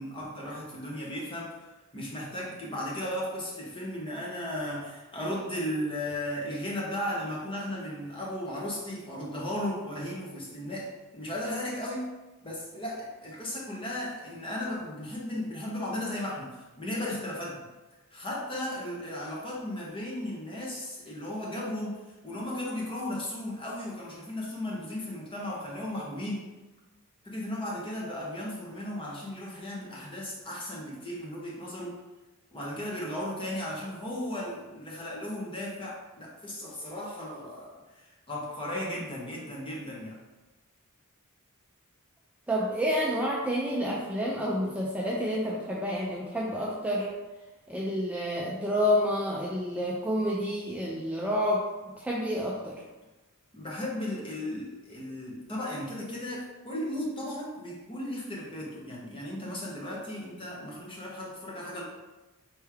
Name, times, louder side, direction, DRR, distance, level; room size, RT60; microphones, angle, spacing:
voice 1, 0.0-1.6 1.9-12.1 12.4-17.6 18.1-26.4 27.2-32.0 32.5-40.2 53.5-61.8, left 1 dB, 25° left, -4 dB, 1.0 m, -35 dB
voice 2, 42.5-47.1 47.7-51.6 52.0-52.8, equal, 5° right, -4 dB, 0.4 m, -29 dB
4.4 x 3.3 x 3.4 m, 1.1 s
head